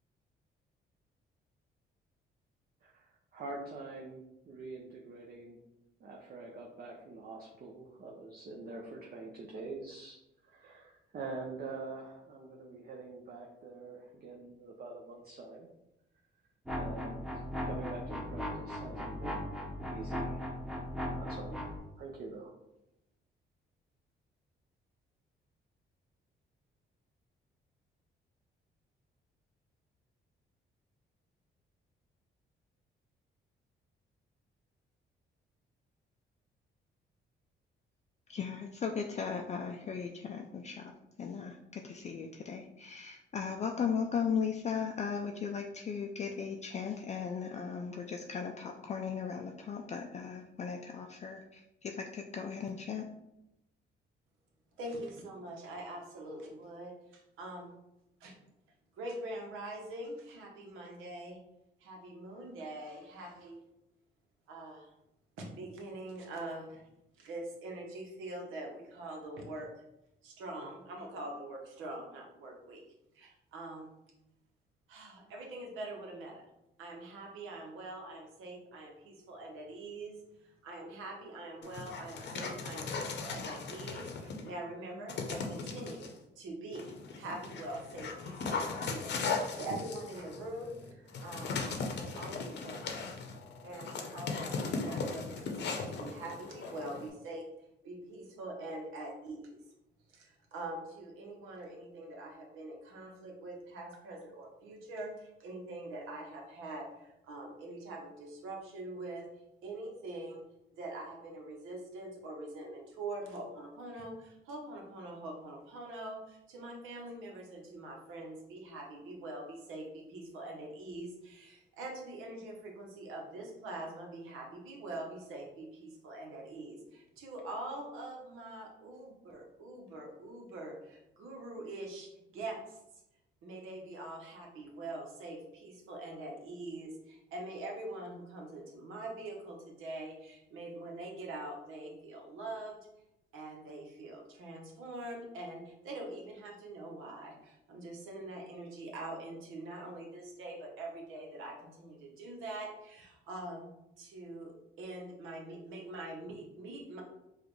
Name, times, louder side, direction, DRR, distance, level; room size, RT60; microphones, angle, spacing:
voice 1, 2.8-5.6 6.0-10.2 10.4-15.7 16.7-19.5 19.8-20.5 21.2-21.6 22.0-22.5, right 3 dB, 50° right, -2 dB, 0.7 m, -45 dB
sound 1, 16.7-21.8, equal, 5° right, 0.9 m, -38 dB
voice 2, 38.3-40.9 41.2-53.1, left 6 dB, 35° left, 3 dB, 0.4 m, -37 dB
voice 3, 54.8-57.7 58.2-58.4 59.0-61.4 61.8-63.6 64.5-64.9 65.4-66.9 67.1-69.7 70.2-72.8 73.1-73.9 74.9-76.5 76.8-86.1 86.4-91.6 92.0-93.0 93.6-97.5 97.8-99.6 100.1-109.3 109.6-110.4 110.8-132.8 133.4-142.8 143.3-153.7 154.0-157.0, right 2 dB, 90° right, 1 dB, 1.0 m, -44 dB
Dog, 81.6-84.5 85.1-86.1 86.7-97.1, left 4 dB, 60° left, 0.7 m, -38 dB
4.9 x 2.4 x 3.1 m, 0.88 s
cardioid pair, 90°, 20 cm